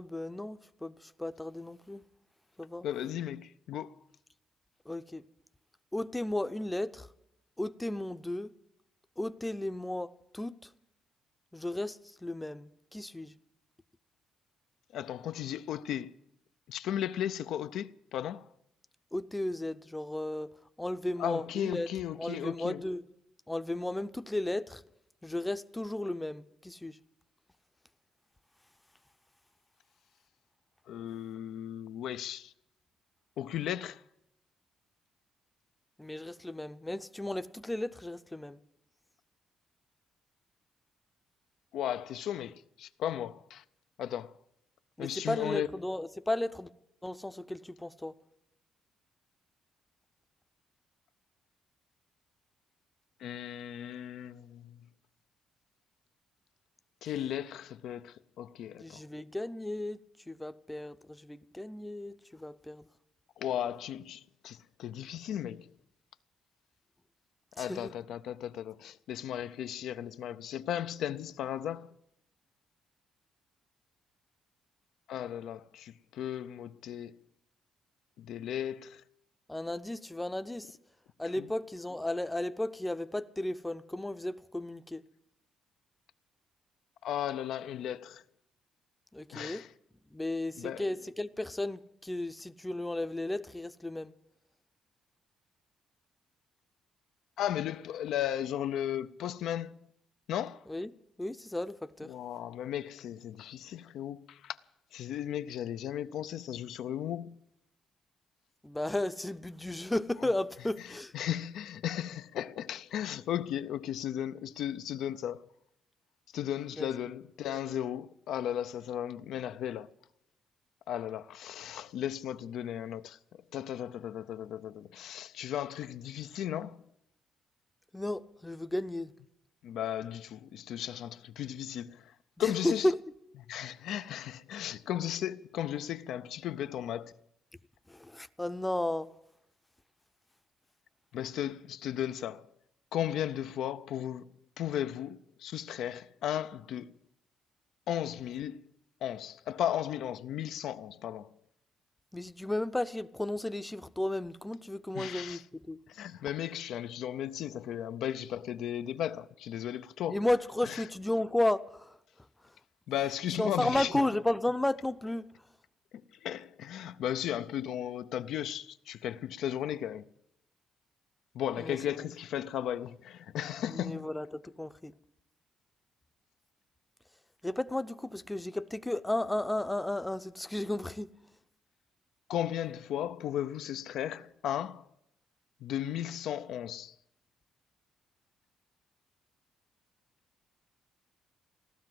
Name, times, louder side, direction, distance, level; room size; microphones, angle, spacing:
voice 1, 0.0-2.0 2.6-2.8 4.9-5.2 5.9-7.1 7.6-8.5 9.2-10.7 11.5-13.3 19.1-20.5 20.8-21.9 22.2-23.0 23.5-24.8 25.2-27.0 36.0-38.6 45.0-46.7 47.0-48.1 58.8-62.8 67.6-67.9 79.5-80.8 81.2-85.0 89.1-89.6 90.1-94.1 100.7-100.9 101.2-102.1 108.6-111.1 116.8-116.9 127.9-129.1 132.4-133.0 137.9-139.1 152.1-155.8 160.1-162.0 163.4-165.3 171.6-171.8 173.7-174.9 177.4-181.1, left 1 dB, 10° left, 0.6 m, -34 dB
voice 2, 2.8-3.9 14.9-16.1 16.7-18.4 21.2-22.8 30.9-32.5 33.4-34.0 41.7-43.6 44.0-44.3 45.0-45.7 53.2-54.9 57.0-59.0 63.4-65.7 67.6-71.9 75.1-77.2 78.2-79.0 81.4-81.5 87.0-88.2 89.3-89.7 90.6-91.0 97.4-99.8 100.3-100.6 102.0-104.6 104.9-107.3 110.8-110.9 111.1-115.4 116.3-119.9 120.9-126.8 129.6-132.9 133.5-137.1 141.1-142.5 142.9-147.0 147.9-148.6 149.0-151.3 154.9-155.4 155.9-160.2 160.6-160.8 162.9-163.9 165.9-170.0 171.3-174.1 182.3-184.9 185.6-187.0, left 10 dB, 80° left, 0.5 m, -35 dB
15.0 x 12.5 x 7.7 m
cardioid pair, 90°, 0 cm